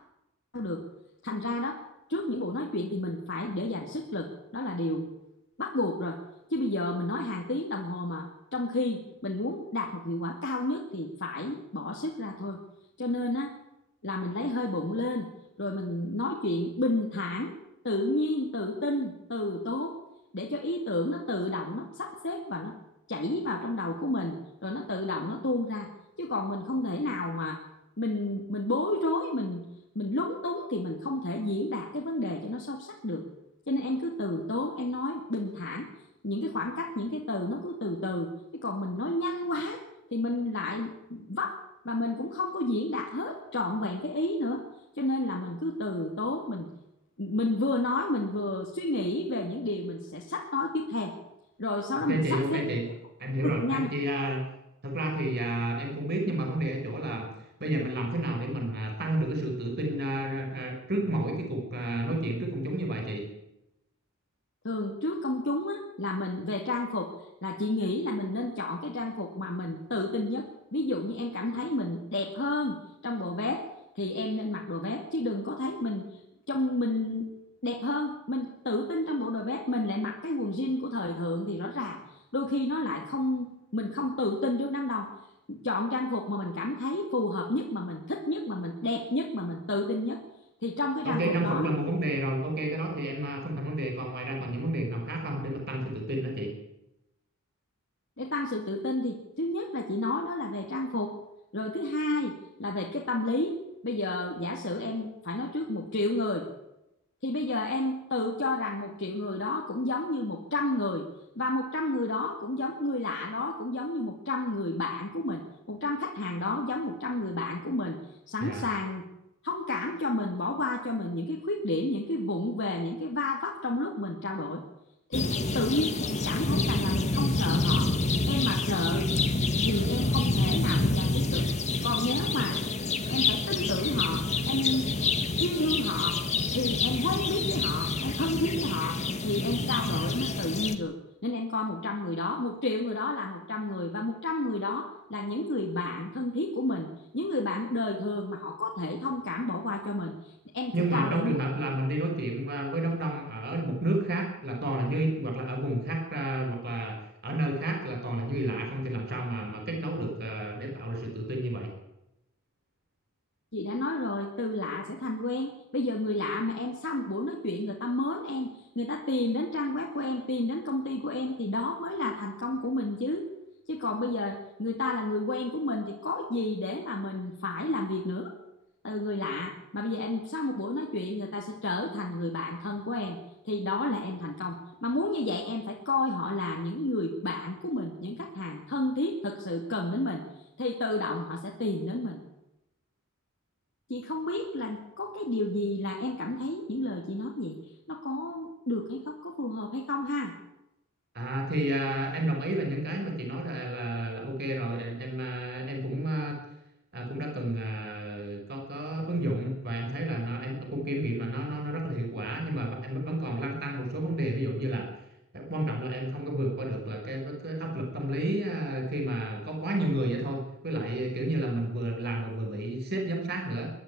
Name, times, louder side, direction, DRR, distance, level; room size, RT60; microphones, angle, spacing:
voice 1, 1.2-1.8 2.1-5.1 5.6-6.2 6.5-12.6 13.0-13.5 14.0-15.3 15.6-17.5 17.8-20.0 20.3-22.7 23.1-24.4 24.6-25.9 26.2-27.6 28.0-29.6 29.9-33.2 33.7-35.9 36.2-39.8 40.1-41.6 41.8-44.6 44.9-46.7 47.2-51.1 51.6-52.6 53.4-53.9 64.6-67.1 67.4-72.8 73.0-73.6 74.0-76.1 76.5-77.3 77.6-82.0 82.3-85.1 85.5-90.2 90.6-91.7 98.2-101.1 101.5-106.5 107.2-111.1 111.4-115.4 115.7-118.0 118.3-119.0 119.4-124.6 125.1-127.9 128.3-129.1 129.6-131.5 131.8-132.6 133.1-134.9 135.4-136.2 136.5-141.0 141.2-151.4 163.5-173.3 173.7-178.3 178.8-183.2 183.4-190.2 190.6-192.2 193.9-197.6 197.9-200.3, left 2 dB, 55° left, 0 dB, 2.4 m, -31 dB
voice 2, 51.9-52.8 53.2-54.4 54.8-57.3 57.6-63.2 91.0-96.5 118.4-118.7 125.2-125.6 150.7-157.0 157.2-161.7 201.1-206.4 206.9-214.9 215.3-223.7, right 1 dB, 50° right, 2 dB, 5.5 m, -31 dB
sound 1, 125.1-140.8, left 3 dB, 35° left, 1.6 m, -28 dB
22.0 x 12.0 x 9.7 m, 0.86 s
head